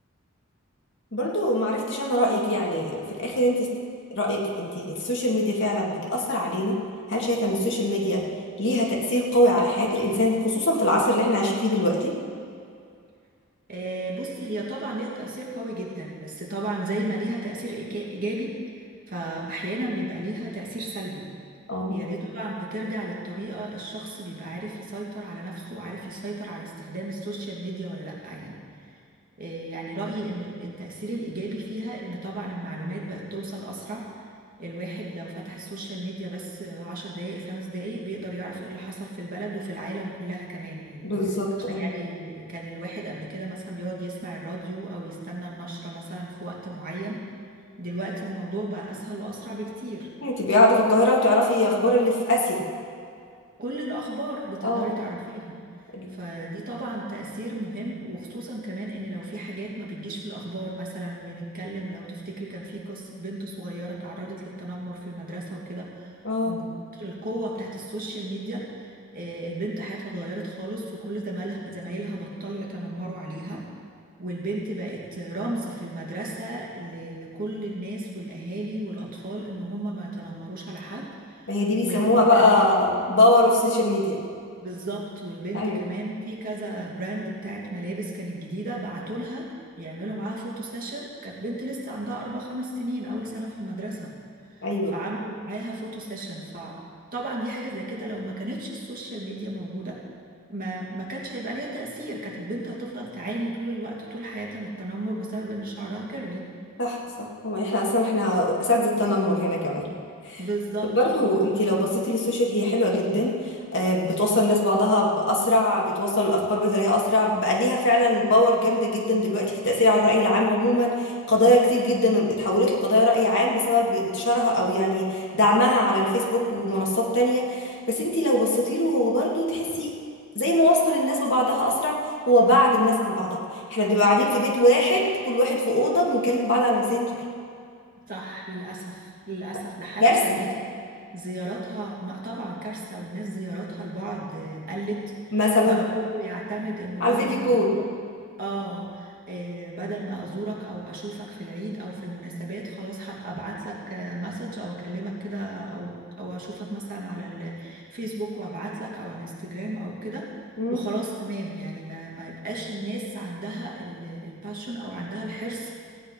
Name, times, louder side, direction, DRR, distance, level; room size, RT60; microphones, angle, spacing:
voice 1, 1.1-3.7 4.1-6.8 7.1-8.2 8.6-12.1 21.7-21.9 41.0-41.9 50.2-52.6 54.6-54.9 55.9-56.1 66.2-66.5 81.5-84.2 85.5-85.8 94.6-94.9 106.8-109.8 110.3-110.4 111.0-129.9 130.3-132.0 132.3-133.4 133.7-137.1 140.0-140.2 145.3-145.8 147.0-147.7 160.6-160.8, left 1 dB, 60° left, -1 dB, 2.1 m, -22 dB
voice 2, 13.7-18.6 19.1-21.3 21.9-28.6 29.4-34.3 34.6-41.1 41.7-47.3 47.8-50.1 53.6-55.6 56.1-66.1 66.4-73.7 74.2-81.5 81.8-82.7 84.6-94.2 94.5-94.7 94.9-96.8 97.1-100.0 100.5-106.5 110.4-111.7 138.1-140.5 141.1-145.3 145.6-147.8 148.4-160.3 160.7-165.7, right 1 dB, 45° right, -3 dB, 2.4 m, -34 dB
16.0 x 9.4 x 5.6 m, 2.2 s
head